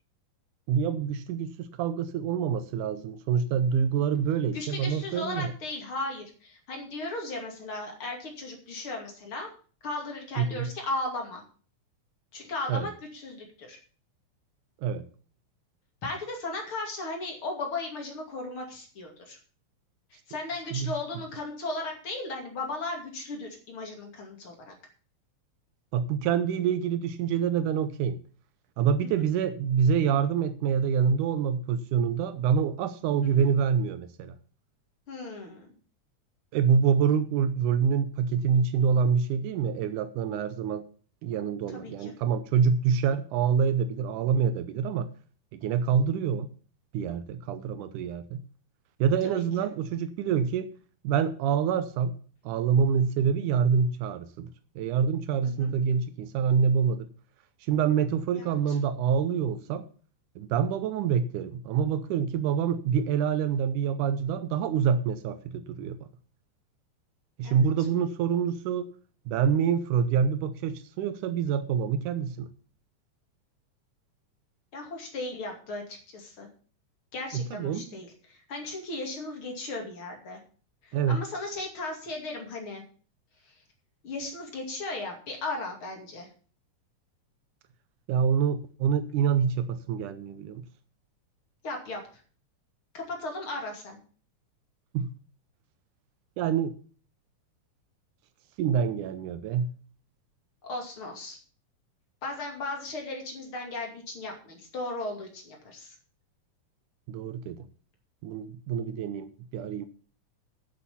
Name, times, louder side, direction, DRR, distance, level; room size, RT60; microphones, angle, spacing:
voice 1, 0.7-5.5 10.4-10.7 12.7-12.9 14.8-15.0 20.7-20.9 25.9-28.2 28.8-34.4 36.5-40.9 41.2-45.1 45.5-46.5 46.9-48.4 49.0-50.7 51.0-52.2 52.4-57.1 57.6-59.9 60.4-66.1 67.4-68.9 69.3-72.5 77.3-78.0 80.9-81.2 88.1-90.7 94.9-95.1 96.4-96.7 98.6-99.8 107.1-107.7 108.2-109.9, right 7 dB, 85° right, 11 dB, 2.2 m, -26 dB
voice 2, 4.5-9.5 9.8-11.4 12.3-13.8 16.0-19.4 20.3-24.7 29.0-29.3 33.2-33.5 35.1-35.7 41.7-42.1 49.3-49.4 55.4-55.7 58.3-58.5 67.4-67.7 74.7-76.5 77.1-80.4 80.8-82.8 83.5-83.6 84.0-86.3 91.6-92.0 92.9-94.0 100.6-101.4 102.2-105.9, left 2 dB, 45° left, 2 dB, 3.2 m, -36 dB
9.2 x 8.0 x 7.0 m, 0.41 s
omnidirectional pair, 3.6 m